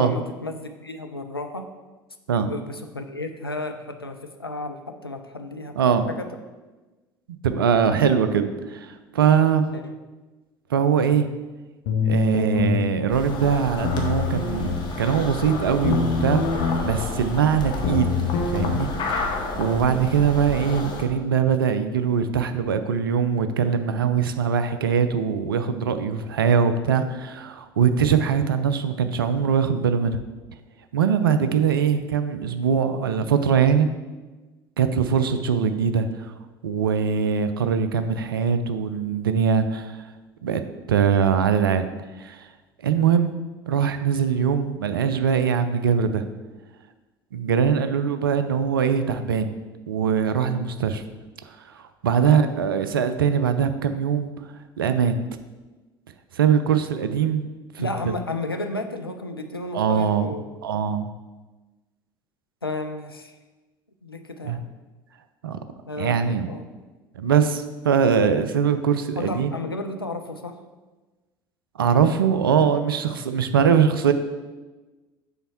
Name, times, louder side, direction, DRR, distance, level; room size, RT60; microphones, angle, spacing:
voice 1, 0.0-1.7 2.3-6.3 7.9-8.2 9.7-9.9 47.6-47.8 52.2-52.4 57.8-60.5 62.6-63.4 64.0-64.7 65.9-66.6 69.2-70.6, left 2 dB, 90° left, 5 dB, 0.4 m, -33 dB
voice 2, 5.8-6.1 7.4-9.7 10.7-11.3 12.0-18.2 18.5-18.9 19.3-30.2 30.9-33.9 34.8-36.1 36.6-40.0 40.4-40.6 40.9-41.9 42.2-42.5 42.8-43.3 43.7-46.2 47.3-49.5 49.9-51.0 52.0-54.3 54.8-55.1 56.3-57.5 59.7-60.3 60.6-61.1 64.4-64.6 65.4-65.6 66.0-66.6 67.2-69.5 71.8-74.1, right 7 dB, 75° right, 10 dB, 0.5 m, -22 dB
sound 1, 11.9-12.8 13.8-14.8 15.8-16.8 17.8-18.8, left 6 dB, 60° left, 0.9 m, -24 dB
sound 2, 13.1-21.0, left 2 dB, 40° left, 1.1 m, -31 dB
6.9 x 4.3 x 4.2 m, 1.2 s
figure-of-eight pair, 65°, 12 cm